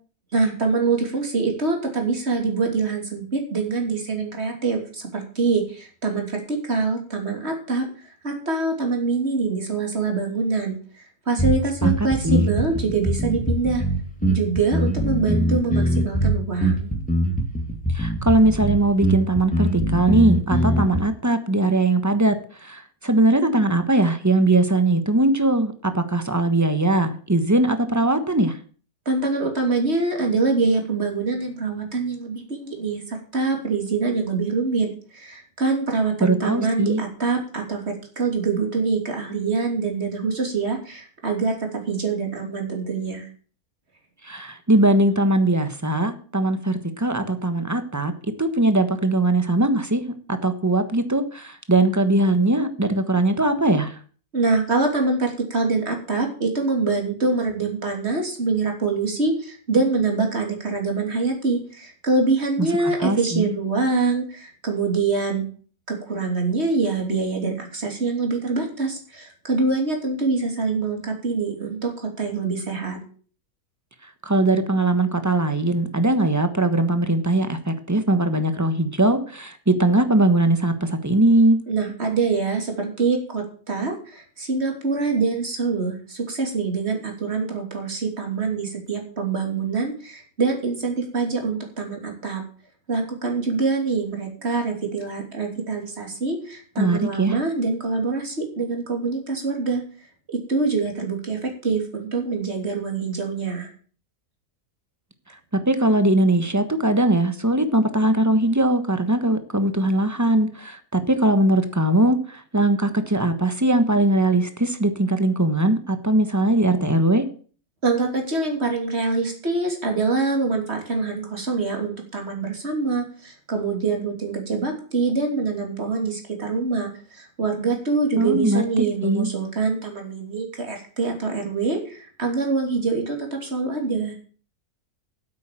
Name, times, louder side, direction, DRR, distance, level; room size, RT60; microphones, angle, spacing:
voice 1, 0.3-7.9 8.2-10.8 11.3-13.8 14.2-16.9 29.0-43.3 54.3-65.4 65.9-73.0 81.7-92.4 92.9-99.8 100.3-103.7 117.8-134.1, right 4 dB, 45° right, 2 dB, 3.3 m, -24 dB
sound 1, 11.4-21.0, right 1 dB, 5° left, 2.6 m, -22 dB
voice 2, 17.9-28.6 36.2-37.0 44.2-48.1 48.4-54.0 62.8-63.6 74.2-81.6 96.8-97.4 105.5-117.2 128.2-129.3, right 1 dB, 10° right, 9 dB, 1.2 m, -20 dB
9.4 x 8.7 x 7.5 m, 0.42 s
omnidirectional pair, 1.6 m